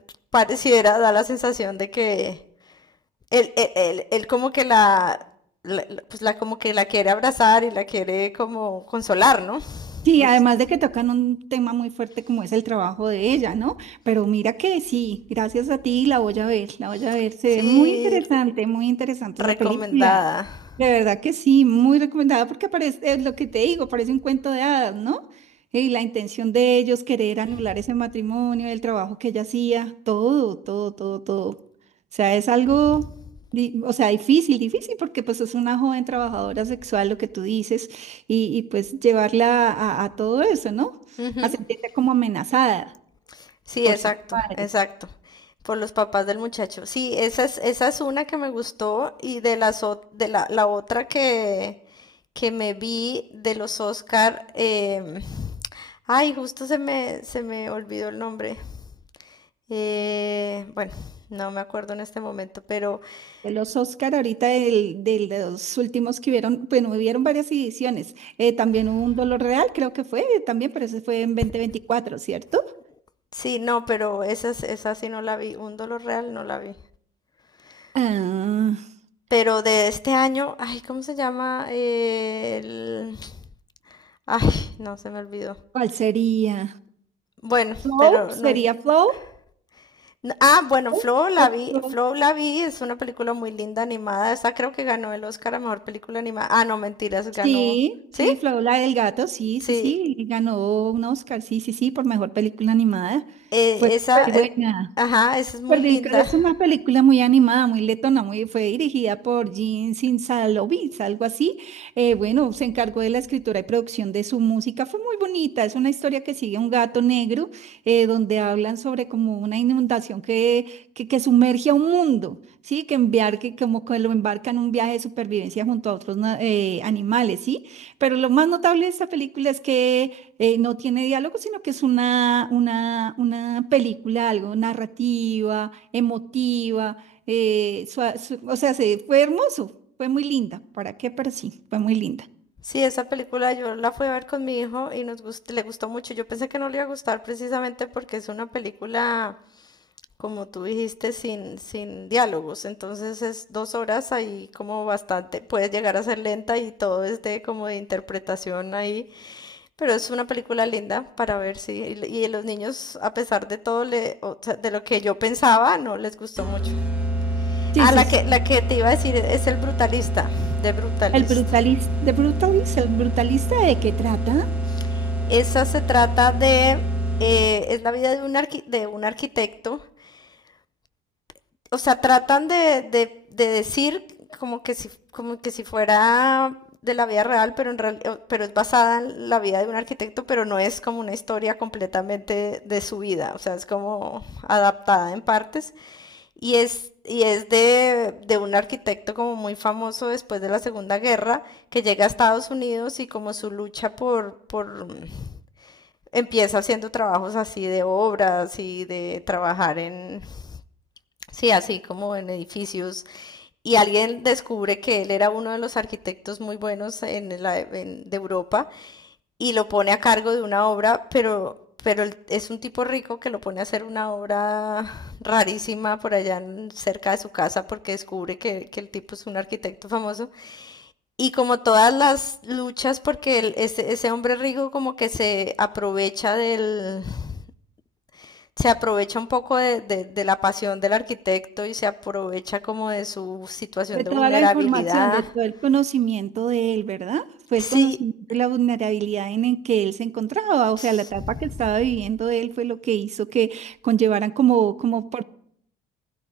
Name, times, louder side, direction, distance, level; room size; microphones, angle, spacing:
voice 1, 0.3-2.4 3.3-5.2 5.6-10.3 17.6-18.2 19.4-20.7 41.2-41.5 43.7-44.9 45.3-51.7 52.4-58.6 59.7-63.5 73.3-76.7 77.7-77.9 79.3-83.3 84.3-85.6 87.4-88.6 90.2-97.8 98.2-98.3 99.6-99.9 103.5-104.4 105.0-106.3 142.7-149.3 150.2-166.8 167.5-171.2 174.9-176.8 177.2-179.8 181.7-184.0 184.4-186.5 186.8-205.3 206.1-210.4 211.3-219.1 219.4-221.5 221.8-230.9 231.2-237.4 238.2-245.3 247.6-248.0 250.8-250.9, left 4 dB, 25° left, 0.5 m, -23 dB
voice 2, 10.0-20.2 20.8-25.2 25.7-31.6 32.1-33.1 33.5-40.9 41.4-41.6 41.9-42.9 43.9-44.0 44.3-44.7 63.4-72.7 77.9-78.8 85.7-86.7 87.8-89.2 90.9-91.0 91.4-91.9 97.4-103.3 103.8-104.9 105.7-122.4 122.7-137.0 137.3-139.7 140.0-142.3 167.7-168.0 171.1-174.5 243.9-247.2 247.5-255.2, right 9 dB, 40° right, 0.5 m, -22 dB
sound 1, 166.4-177.8, right 1 dB, 5° right, 1.9 m, -25 dB
16.0 x 13.0 x 4.8 m
cardioid pair, 110°, 17 cm